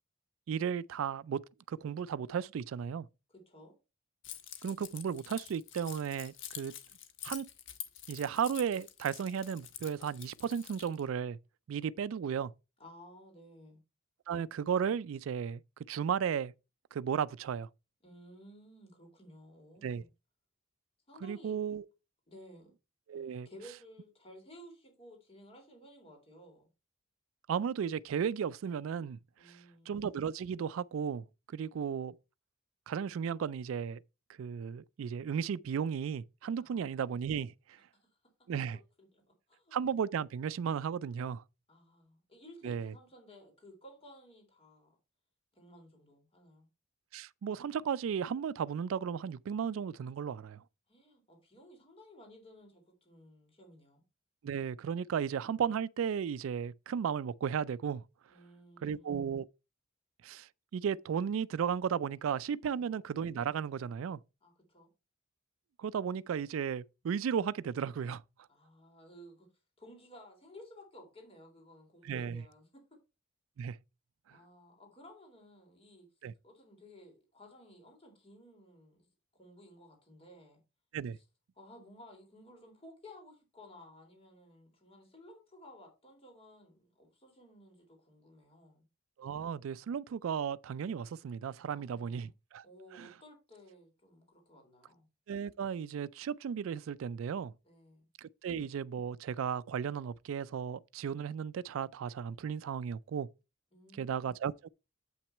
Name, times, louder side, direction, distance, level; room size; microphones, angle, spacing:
voice 1, 0.5-1.4 1.7-3.1 4.6-6.7 7.2-7.5 8.1-11.4 11.7-12.5 14.3-15.6 15.9-16.5 16.9-17.7 19.8-20.0 21.2-21.8 23.1-23.5 27.5-29.2 29.9-31.2 31.5-32.1 32.9-34.0 34.4-37.8 38.5-38.8 39.7-41.4 42.6-42.9 47.1-50.6 54.4-58.0 58.8-59.5 60.2-64.2 65.8-68.2 72.0-72.4 73.6-73.8 76.2-76.3 80.9-81.2 89.2-92.6 92.9-93.1 95.3-97.5 98.2-103.3 104.0-104.7, right 7 dB, 75° right, 0.3 m, -35 dB
voice 2, 3.3-3.7 12.8-13.8 18.0-20.1 21.1-21.6 22.3-22.7 23.4-26.7 29.4-30.1 31.9-32.0 36.6-36.9 37.9-38.1 39.0-39.2 39.5-39.8 41.7-45.0 45.5-46.7 50.9-54.0 58.3-59.3 62.7-63.0 64.4-64.9 68.5-69.5 69.8-72.8 74.3-76.1 76.4-79.1 79.3-80.6 81.2-81.3 81.5-88.8 91.7-92.3 92.6-95.1 97.6-98.0 103.7-104.3, equal, 30° left, 3.4 m, -56 dB
Keys jangling, 4.2-11.0, left 10 dB, 65° left, 1.2 m, -47 dB
7.9 x 5.9 x 4.4 m
head